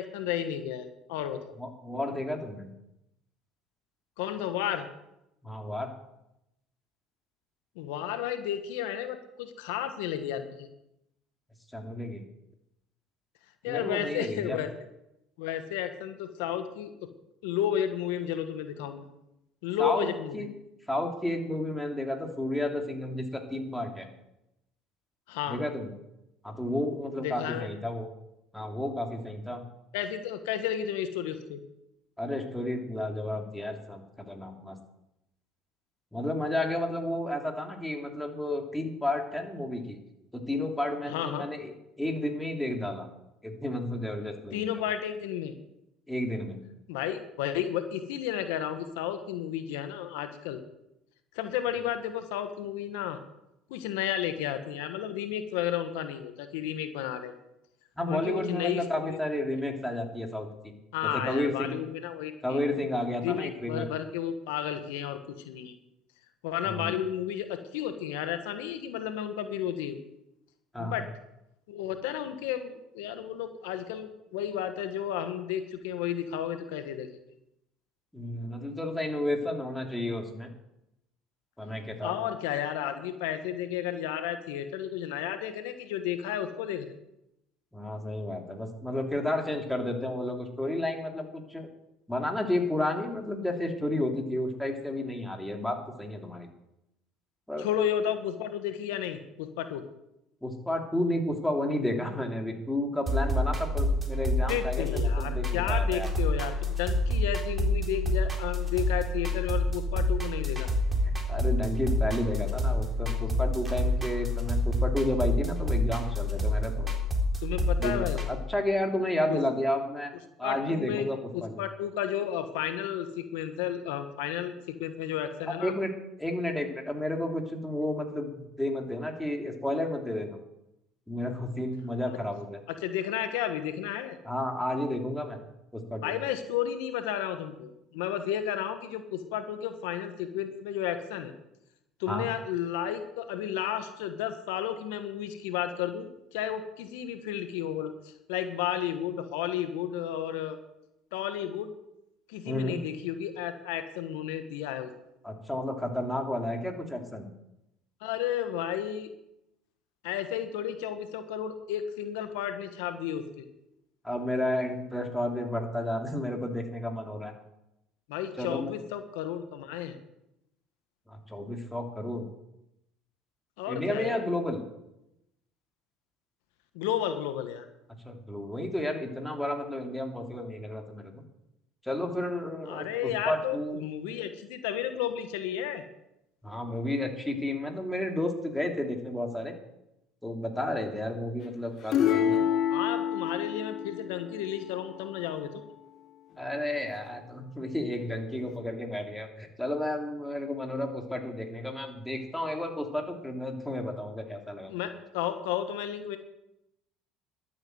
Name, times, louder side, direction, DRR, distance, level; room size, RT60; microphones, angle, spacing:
voice 1, 0.0-1.4 4.2-4.9 7.8-10.7 13.6-14.7 15.4-16.9 17.4-19.1 19.6-20.5 25.3-25.6 27.2-27.7 29.9-31.6 41.1-41.5 44.5-45.5 46.9-50.6 51.3-53.2 53.7-57.3 58.1-59.2 60.9-62.6 63.2-65.7 66.4-70.0 70.8-71.0 71.7-77.1 82.0-86.9 97.6-99.8 104.5-110.7 117.4-118.2 119.3-119.4 120.4-121.1 121.3-125.7 132.7-134.2 136.0-141.3 142.0-150.6 151.1-151.7 152.3-154.9 158.0-159.1 160.0-163.4 168.1-170.0 173.6-174.2 176.7-177.7 182.7-185.8 192.7-195.6 204.7-206.2, left 10 dB, 80° left, 9 dB, 1.2 m, -32 dB
voice 2, 1.6-2.7 5.4-5.9 11.7-12.2 13.6-14.6 19.8-20.1 20.3-20.5 20.9-24.1 25.5-25.9 26.4-28.1 28.5-29.6 32.2-34.8 36.1-40.0 40.3-43.1 43.4-44.8 46.1-46.6 58.0-60.7 61.1-61.8 62.4-63.9 66.7-66.9 70.7-71.0 78.1-80.5 81.6-82.1 87.7-91.7 92.1-96.5 97.5-97.7 100.4-106.1 111.0-116.9 117.8-120.1 120.4-121.5 125.4-125.9 126.2-130.4 131.1-132.6 134.2-135.4 135.7-136.1 142.1-142.3 152.4-152.8 155.2-157.3 164.0-167.3 168.4-168.7 171.1-172.3 173.7-174.6 178.0-181.2 181.9-183.8 186.4-189.6 190.2-192.5 196.4-204.8, left 1 dB, 5° left, 2 dB, 3.1 m, -32 dB
sound 1, 103.1-118.3, left 1 dB, 20° right, 3.9 m, -28 dB
sound 2, 191.9-195.5 198.1-198.5, left 9 dB, 50° left, 1.7 m, -29 dB
12.0 x 8.9 x 7.9 m, 0.85 s
supercardioid pair, 85°, 0 cm